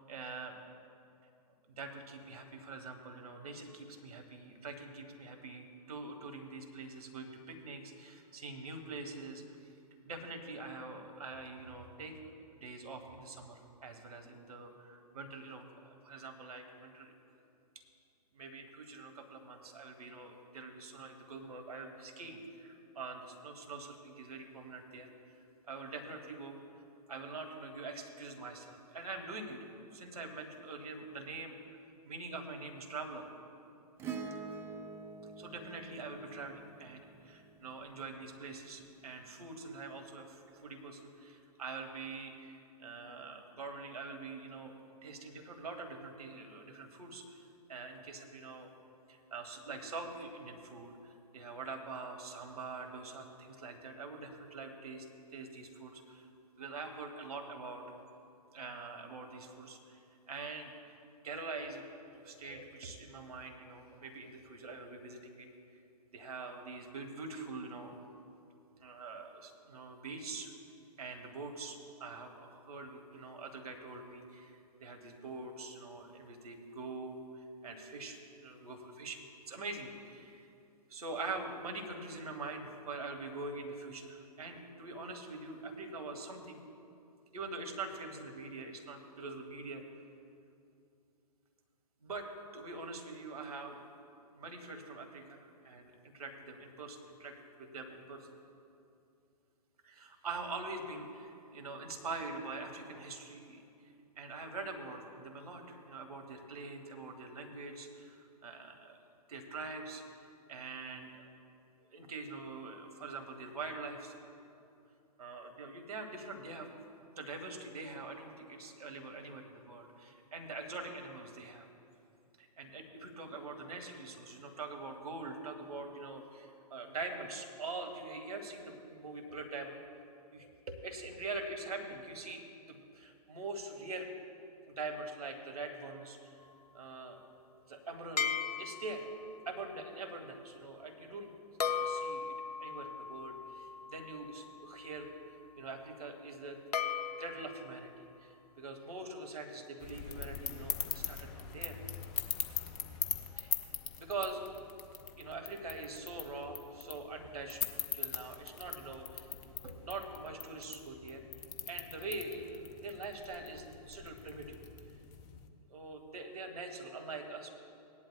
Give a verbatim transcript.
uh, that will keep me happy. For example, you know, nature keeps me happy, trekking keeps me happy, to- touring these places, going to picnics, seeing new places. Definitely, I have, I you know take days off in the summer as well as in the winter. You know, for example, like in winter, maybe in future, in a couple of months, I will be, you know, there will be snow in the Gulmarg. I will be skiing. On the snow, snow surfing is very prominent there. I will definitely go. I will not, you know, give excuses myself, and I'm doing it. Since I mentioned earlier, the name, meaning of my name is traveler. So definitely, I will be traveling and, you know, enjoying these places and food. Since I'm also a f- foodie person, I will be uh, gardening. I will be, you know, tasting different, lot of different ta- different foods. Uh, in case of, you know, uh, s- like South Indian food, they have vada pav, sambar, dosa, things like that. I would definitely like to taste taste these foods because I've heard a lot about uh, about these foods. And Kerala is a state which, in my mind, you know, maybe in the future I will be visiting it. They have these beau- beautiful, you know, uh, s- you know, beach and the boats. I have heard, you know, other guy told me they have these boats, you know, in which they go and fish, you know, go for fishing. It's amazing. So I have many countries in my mind where I'll be going in the future. And to be honest with you, Africa was something, even though it's not famous in the media, it's not because of the media. But to be honest with you, I have many friends from Africa and interact with them in person, interact with them in person. I have always been, you know, inspired by African history, and I have read about them a lot, you know, about their claims, about their language, uh, their tribes, and in case, you know, for example, their wildlife. Uh, they, they have different. They have the diversity they have. I don't think it's available anywhere in the world, and the exotic animals they have. And, and if you talk about the natural resources, you know, talk about gold, talk about, you know, uh, diamonds, all you, you have seen the movie Blood Diamond. You- It's in reality, it's happening. You see the most rare diamonds like the red ones, uh, the emerald. It's there, abundant in abundance. You know, and you don't see it anywhere in the world. Then you s- hear, you know, Africa is the cradle of humanity because most of the scientists they believe humanity, you know, started from there because, you know, Africa is so raw, so untouched till now. It's not, you know, not much tourists go there, and the way their lifestyle is still primitive. So they, they are natural, unlike us.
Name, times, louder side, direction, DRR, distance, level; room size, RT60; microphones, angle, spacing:
voice 1, 0.1-0.6 1.8-9.7 10.0-17.1 17.7-17.8 18.3-25.4 25.7-26.6 27.1-31.6 32.0-33.3 35.4-44.7 45.0-48.7 49.1-56.3 56.6-57.8 58.5-60.0 60.3-60.9 61.2-61.8 62.1-65.5 66.1-68.0 68.8-70.5 71.0-80.5 80.9-86.6 87.3-89.8 92.0-93.8 94.3-98.4 99.8-111.3 111.9-114.2 115.2-116.7 117.2-121.7 122.4-129.8 130.3-134.1 134.7-136.4 136.7-137.2 137.7-139.1 139.4-141.3 141.6-146.6 147.2-151.8 153.4-153.6 154.0-154.4 155.2-157.6 157.9-161.2 161.7-164.6 165.7-167.5, right 3 dB, 65° right, 4 dB, 1.5 m, -44 dB
Acoustic guitar / Strum, 34.0-38.6 40.5-40.6, right 4 dB, 10° right, 0.5 m, -46 dB
sound 1, 138.2-139.2 141.6-144.7 146.7-147.6, left 6 dB, 70° left, 0.6 m, -37 dB
sound 2, 149.8-165.5, left 8 dB, 25° left, 0.7 m, -42 dB
17.5 x 11.0 x 2.3 m, 2.6 s
figure-of-eight pair, 120°, 21 cm